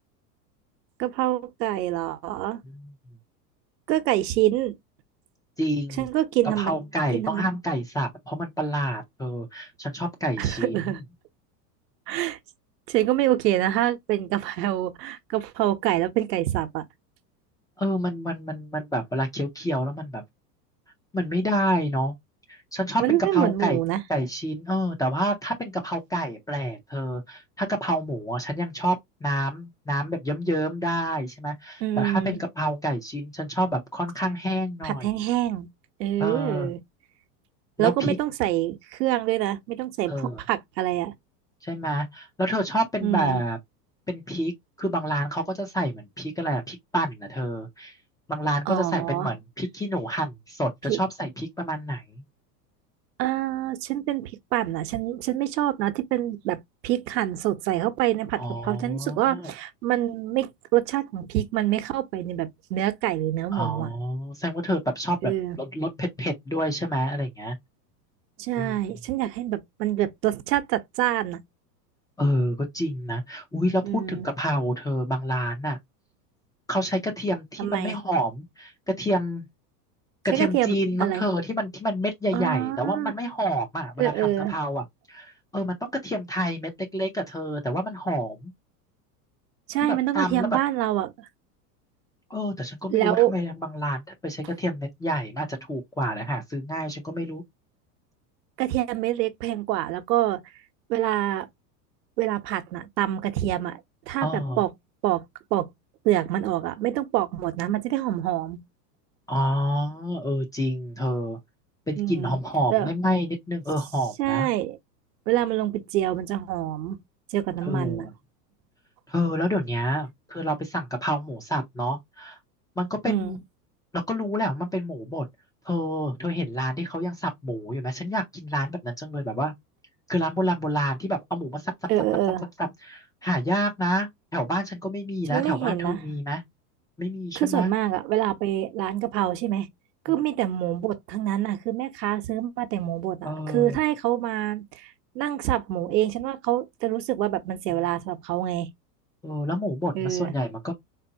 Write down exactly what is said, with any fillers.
กะเพราไก่เหรออืมก็ไก่ชิ้นจริงฉันก็กินกะเพธรรมราไก่กินธรรม ต้องห้ามไก่สับเพราะมันประหลาดเออฉันชอบไก่ชิ้น ฉันก็ไม่โอเคนะถ้าเป็นกะเพรากะเพราไก่แล้วเป็นไก่สับอ่ะเออมันมันมันมันแบบเวลาเคี้ยวๆแล้วมันแบบมันไม่ได้เนาะฉันชอบเป็นกะเพรามันไม่เหมือนหไก่มูนะไก่ชิ้นเออแต่ว่าถ้าเป็นกะเพราไก่แปลกเธอถ้ากะเพราหมูอะฉันยังชอบน้ำน้ำแบบเยิ้มๆได้ใช่ไหมอืแต่ถ้าเป็นกะเพมราไก่ชิ้นฉันชอบแบบค่อนข้างแห้งหน่อยผัดแห้งๆเอเอออแล้วก็แล้วพริกไม่ต้องใส่เครื่องด้วยนะไม่ต้องใส่เออ พวกผักอะไรอ่ะใช่ไหมแล้วเธอชอบเป็นอืแบมบเป็นพริกคือบางร้านเขาก็จะใส่เหมือนพริกอะไรอะพริกปั่นนะเธอบางร้านอ๋ก็จะใส่เป็นเหมือนอพริกขี้หนูหั่นสดเธอพริกชอบใส่พริกประมาณไหนอ่าฉันเป็นพริกปั่นอ่ะฉันฉันไม่ชอบนะที่เป็นแบบพริกหั่นสดใส่เข้าไปในผัดอ๋อกะเพราฉันรู้สึกว่ามันไม่รสชาติของพริกมันไม่เข้าไปในแบบเนื้อไก่หรือเนื้ออ๋อหมูอ่ะแสดงว่าเธอแบบชอบเแบบรสออ รสเผ็ดๆด้วยใช่ไหมอะไรอย่างเงี้ยใช่อืฉันอยากให้มแบบมันแบบรสชาติจัดจ้านอ่ะเออก็จริงนะอุ้ยแล้วอืพูดถึงกะเพมราเธอบางร้านน่ะเขาใช้กระเทียมที่ทำไมมันไม่หอมกระเทียมกระเทียมใช้กระเทียมจีนมั้อะไรงเธอที่มันที่มันเม็ดใอ๋หญ่ๆแต่ว่าอมันไม่หอมอ่ะเวเออเออลาทำกะเพราอ่ะ เออมันต้องกระเทียมไทยเม็ดเล็กๆกับเธอแต่ว่ามันหอมใช่แบบมันต้องกระเทียตำแล้วแบบมบ้านเราอ่ะเออแต่ฉันก็ไม่รู้แล้วว่าทำไมบางร้านไปใช้กระเทียมเม็ดใหญ่มันอาจจะถูกกว่านะหาซื้อง่ายฉันก็ไม่รู้กระเทียมเม็ดเล็กแพงกว่าแล้วก็เวลาเวลาผัดน่ะตำกระเทียมอ่ะถ้าอ๋อแบบปอกปอกปอกเปลือกมันออกอ่ะไม่ต้องปอกหมดนะมันจะได้หอมหอมอ๋อเออจริงเธอเป็นอืมกลิ่นหอมแล้วๆไม่ไหม้นิดนึงเออหอมใช่นะเวลามันลงไปเจียวมันจะหอมเจียวกับเน้ำมันอ่ะออเธอแล้วเดี๋ยวเนี้ยคือเราไปสั่งกะเพราหมูสับเนาะมันก็เป็นอืมเราก็รู้แหละว่ามันเป็นหมูบดเธอเธอเห็นร้านที่เขายังสับหมูอยู่ไหมฉันอยากกินร้านแบบนั้นจังเลยแบบว่าคือร้านโบราณโบราณที่แบบเอาหมูมาสับสับสับสับเออเออเออสับสับสับหายากนะแถวบ้านฉันก็ไม่มีฉันไม่นะแถวบ้านเธอเห็นนะ มีไหมไม่มีใช่ไหมคือส่วนมากอะเวลาไปร้านกะเพราใช่ไหมก็มีแต่หมูบดทั้งนั้นอะคือแม่ค้าซื้อมาแต่หมูบดเออะคือถ้าอให้เขามานั่งสับหมูเองฉันว่าเขาจะรู้สึกว่าแบบมันเสียเวลาสำหรับเขาไงเออแล้วหมูบดเอมันส่วนใหญ่อมันก็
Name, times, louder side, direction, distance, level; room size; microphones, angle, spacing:
voice 1, 1.0-2.6 3.9-4.8 6.0-6.7 7.1-7.5 10.4-11.0 12.1-12.4 12.9-16.8 23.0-24.0 31.8-32.4 34.8-35.7 36.0-36.8 37.8-41.1 43.0-43.4 48.7-49.3 50.9-51.0 53.2-56.6 56.8-63.9 65.2-65.6 68.4-71.4 73.8-74.3 77.6-78.0 80.3-81.3 82.3-83.1 84.0-84.6 89.7-91.1 92.9-93.3 98.6-100.4 100.9-101.5 102.2-103.8 104.1-104.7 105.0-105.2 105.5-105.7 106.0-108.6 112.0-112.4 112.7-112.9 114.2-114.8 115.3-117.0 117.3-118.1 123.1-123.4 131.9-132.4 135.3-136.0 137.4-139.7 140.0-144.8 145.1-148.7 149.9-150.3, right 14 dB, 80° right, 0.9 m, -26 dB
voice 2, 5.6-6.1 6.4-11.0 17.8-20.2 21.1-22.1 22.5-23.8 24.1-35.1 36.2-36.7 37.8-38.2 40.1-40.4 41.6-43.6 44.1-44.5 44.8-48.0 48.3-52.0 58.4-59.5 63.5-65.3 65.6-67.6 68.6-68.8 72.2-75.8 76.7-79.4 80.2-88.5 89.8-90.6 92.3-97.4 104.2-104.6 109.3-111.4 111.9-114.5 117.6-118.1 119.1-122.4 122.8-123.4 123.9-125.3 125.7-129.5 130.1-131.7 132.6-136.4 137.0-137.7 143.2-143.8 149.2-150.7, equal, 10° left, 0.4 m, -28 dB
4.0 x 2.1 x 2.7 m
hypercardioid pair, 110°, 49 cm